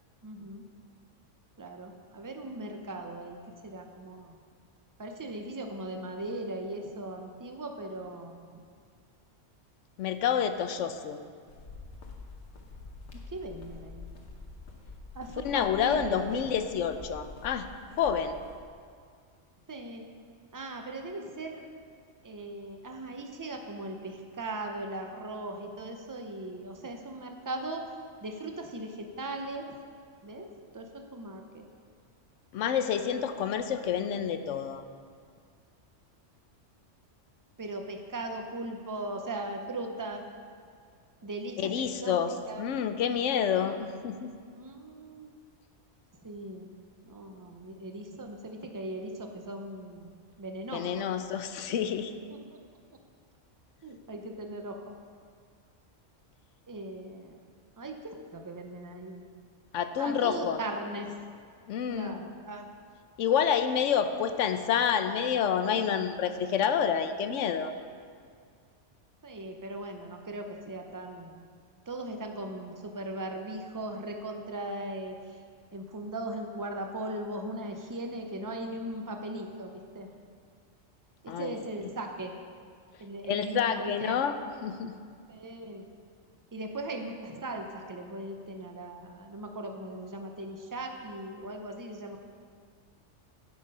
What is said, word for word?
Ujú, claro. A ver, un mercado ahí, ¿qué será? Como... Parece un edificio como de madera y eso antiguo, pero... Mercado de Toyosu. ¿Qué venden ahí? Ah, fue inaugurado en dos mil dieciocho. Ah, joven. Sí. Ah, pero debe ser... Eh, ah, ahí llega como el pescado, el arroz y todo eso. Y, o sea, es un mercado de frutas y vegetales. ¿Ves? Toyosu Market. Más de seiscientos comercios que venden de todo. Pero pescado, pulpo, o sea, fruta, delicias. Erizos, mmm, qué miedo. Sí, no, no, erizos, no sé, viste que hay erizos que son venenosos. Venenosos, sí. Hay que tener ojo. Eh, ay, ¿qué es lo que venden ahí? Atún rojo. Carnes. Mm. Ah. Igual ahí medio puesta en sal, medio no hay una refrigeradora ahí, qué miedo. Sí, pero bueno, no creo que sea tan... Todos están con super barbijos, recontra, eh, enfundados en guardapolvos, una higiene que no hay ni un papelito, ¿viste? Ese Ay. es el saque. El, el, el saque, el... ¿no? Sí. Y después hay muchas salsas que le meten a la... No me acuerdo cómo se llama, teriyaki o algo así se llama.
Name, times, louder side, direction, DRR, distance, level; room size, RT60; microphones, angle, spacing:
voice 1, 0.2-0.6 1.6-4.4 5.0-8.6 13.3-14.1 15.1-16.6 19.7-20.0 20.5-21.7 22.2-27.9 28.2-29.7 30.2-30.5 30.7-31.6 37.6-40.3 41.2-42.2 42.5-42.7 44.6-45.3 46.2-46.7 47.0-51.1 52.3-52.4 53.8-54.9 56.7-57.4 57.8-59.3 60.0-61.2 61.9-62.7 69.2-71.6 71.9-75.4 75.7-80.1 81.2-82.4 83.0-84.2 85.3-85.9 86.5-92.2, right 1 dB, 20° right, 3 dB, 0.6 m, -39 dB
voice 2, 10.0-11.2 15.4-17.7 18.0-18.4 32.5-34.8 41.6-44.3 50.7-52.1 59.7-60.6 61.7-62.2 63.2-67.7 81.3-81.6 83.3-84.3 84.6-84.9, left 8 dB, 90° left, 9 dB, 1.0 m, -28 dB
sound 1, 11.5-18.6, left 3 dB, 65° left, 1.3 m, -46 dB
12.0 x 5.6 x 5.4 m, 2.1 s
omnidirectional pair, 1.2 m